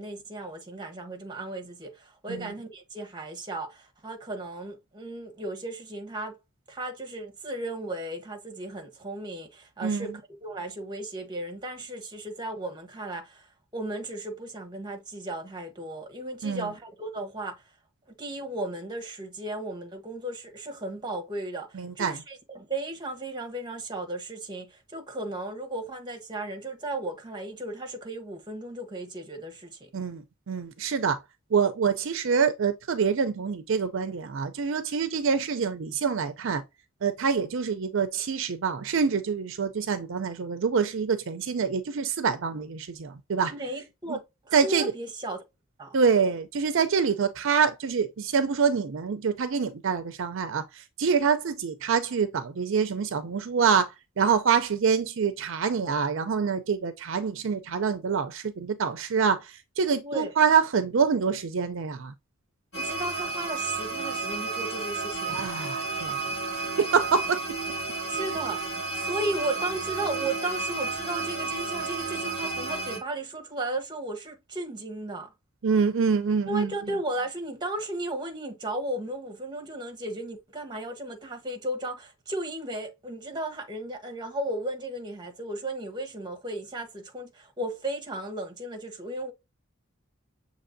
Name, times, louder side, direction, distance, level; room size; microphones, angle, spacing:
voice 1, 0.0-6.4 6.7-13.5 13.7-17.6 18.1-29.9 43.5-45.4 45.8-45.9 60.0-60.3 62.8-65.4 68.1-68.6 68.9-75.3 76.5-89.3, right 1 dB, 20° right, 1.0 m, -35 dB
voice 2, 9.8-10.1 16.4-16.7 21.7-22.2 29.9-31.2 31.5-36.6 37.0-43.5 44.5-44.9 45.9-62.1 65.3-66.2 66.5-67.4 75.6-76.7, right 6 dB, 65° right, 0.5 m, -26 dB
sound 1, 62.7-73.0, right 4 dB, 55° left, 1.7 m, -32 dB
6.8 x 2.9 x 2.6 m
head